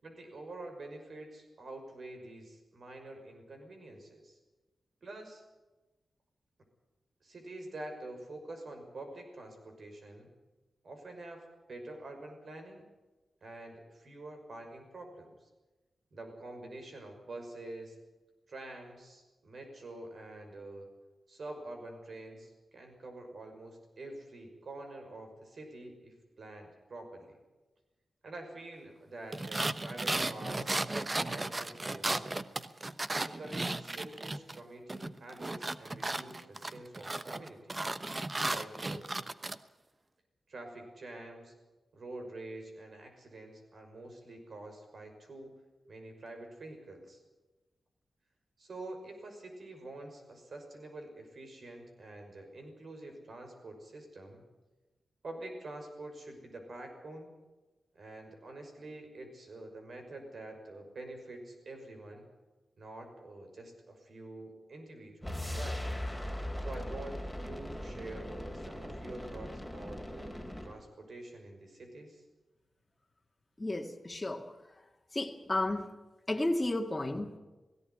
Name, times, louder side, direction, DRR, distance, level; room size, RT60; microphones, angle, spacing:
voice 1, 0.0-4.4 5.0-5.4 7.2-10.3 10.8-12.8 13.4-15.5 16.1-18.0 18.5-20.9 21.3-27.4 28.2-30.7 31.2-32.4 33.1-37.8 38.4-39.1 40.5-41.5 41.9-45.5 45.9-47.2 48.6-54.4 55.2-57.3 57.9-62.3 62.8-65.8 66.6-72.2, right 2 dB, 65° right, 4 dB, 5.8 m, -47 dB
sound 1, 29.3-34.6 34.9-39.6, right 2 dB, 30° right, 1.0 m, -35 dB
sound 2, 65.2-70.8, left 1 dB, 5° left, 3.3 m, -39 dB
voice 2, 73.6-74.5 75.1-75.9 76.3-77.4, left 2 dB, 25° left, 2 dB, 2.1 m, -33 dB
18.0 x 17.0 x 9.5 m, 1.1 s
cardioid pair, 65°, 0 cm